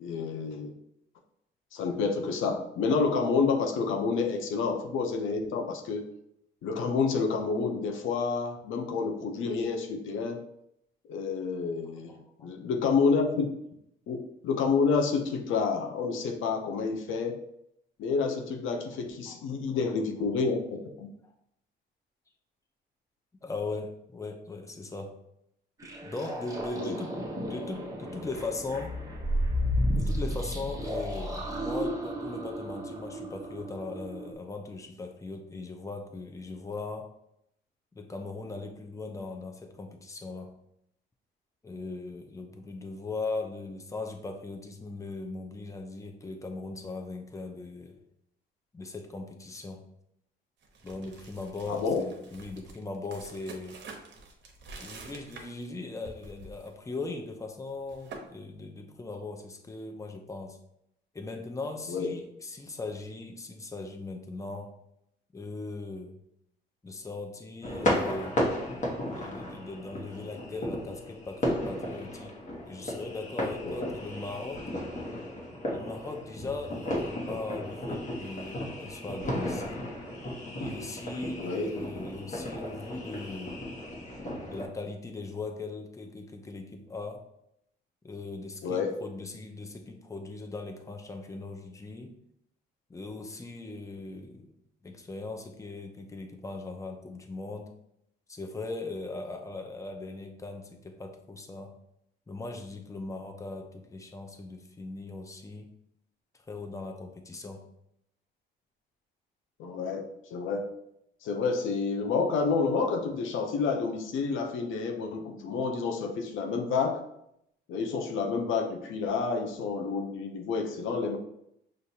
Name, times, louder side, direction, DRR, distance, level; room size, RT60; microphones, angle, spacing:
voice 1, 0.0-0.7 1.7-6.1 6.6-10.4 11.1-12.2 12.4-13.5 14.1-17.4 18.0-21.1 26.8-27.0 51.7-52.0 61.9-62.1 73.6-73.9 81.4-81.7 88.6-89.0 109.6-110.7 111.2-117.0 117.7-121.2, left 5 dB, 80° left, 3 dB, 0.7 m, -29 dB
voice 2, 12.1-12.5 19.3-19.5 23.4-25.2 26.0-29.0 30.0-37.1 37.9-40.5 41.6-48.0 48.7-49.8 50.8-53.8 54.8-60.6 61.1-64.8 65.3-66.2 66.8-68.4 69.1-72.4 72.6-74.7 75.7-79.9 80.6-83.6 84.4-87.2 88.0-92.1 92.9-94.5 94.8-97.7 98.3-101.8 102.3-105.7 106.5-107.6, left 3 dB, 15° left, 4 dB, 0.6 m, -39 dB
sound 1, 25.8-34.3, equal, 15° right, 0.9 m, -33 dB
Box Rustling, 50.6-55.7 56.0-56.7 57.0-57.2 57.7-58.2, right 3 dB, 65° right, 0.9 m, -47 dB
sylvester newyear fireworks close launching rocket echoing, 67.6-84.6, left 1 dB, 40° left, 1.2 m, -34 dB
6.2 x 2.6 x 2.8 m, 0.76 s
cardioid pair, 90°, 20 cm